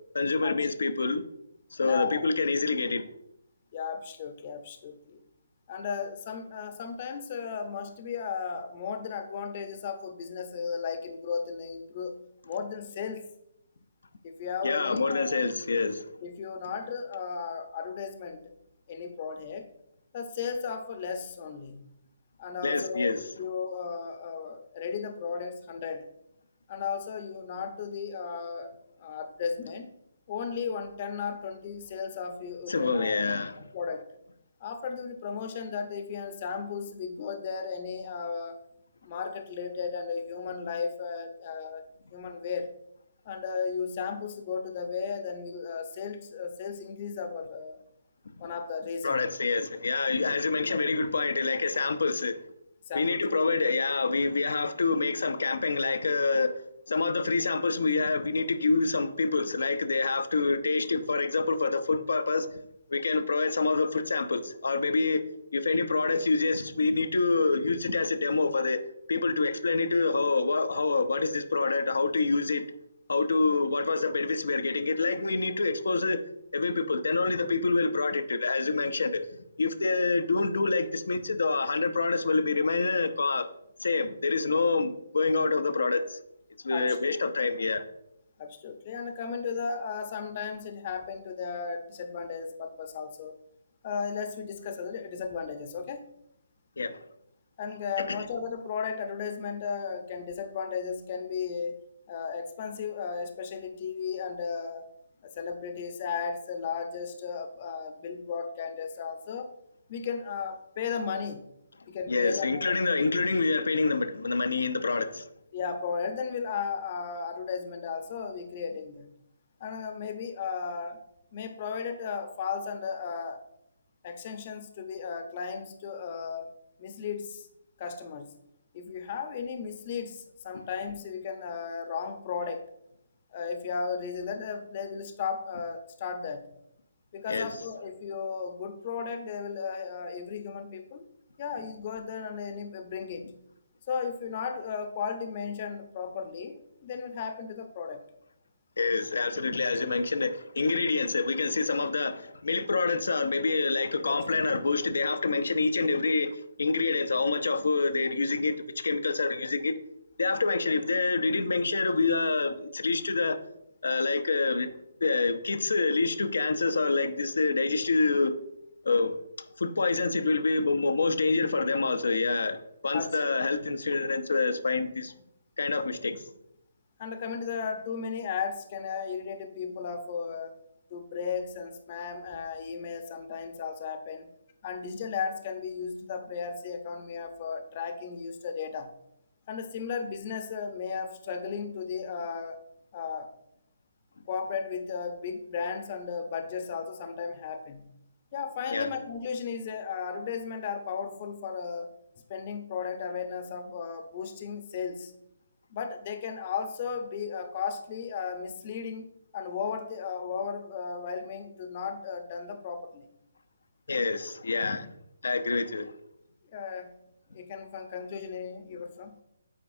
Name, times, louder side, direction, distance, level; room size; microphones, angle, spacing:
voice 1, 0.1-1.2 1.7-3.1 14.6-16.1 22.6-23.2 32.7-33.6 49.0-52.4 52.9-56.6 56.9-62.5 62.9-65.2 65.5-68.8 69.1-72.6 73.1-76.2 76.5-79.2 79.6-83.5 83.8-86.2 86.6-87.8 96.8-97.0 98.1-98.2 112.1-115.3 137.3-137.5 148.8-159.7 160.2-163.4 163.8-164.7 165.0-168.3 168.8-169.1 169.6-175.1 175.6-176.2 198.7-198.9 213.9-214.9 215.2-215.9, left 3 dB, 75° left, 0.7 m, -27 dB
voice 2, 1.9-2.2 3.7-5.2 5.7-12.2 12.4-13.3 14.2-15.4 16.2-18.5 18.9-19.7 20.1-21.8 22.4-26.0 26.7-28.7 29.0-29.9 30.3-33.2 33.7-34.0 34.6-38.6 39.0-41.8 42.1-42.7 43.2-47.8 48.4-49.3 50.6-50.8 52.9-53.2 86.7-87.0 88.4-93.4 93.8-96.1 97.6-101.8 102.1-104.9 105.4-109.5 109.9-111.4 111.9-112.7 115.5-119.1 119.6-121.0 121.3-123.4 124.0-126.5 126.8-127.5 127.8-128.3 128.7-132.6 133.3-136.5 137.1-141.0 141.4-143.3 143.9-146.6 146.8-148.0 154.1-154.2 172.9-173.4 177.0-180.5 180.9-184.3 184.6-188.9 189.5-192.6 192.9-193.3 194.3-197.9 198.3-201.9 202.3-205.1 205.7-213.1 216.5-217.0 217.3-219.1, left 6 dB, 40° left, 0.8 m, -35 dB
8.5 x 4.7 x 2.7 m
figure-of-eight pair, 150°, 0 cm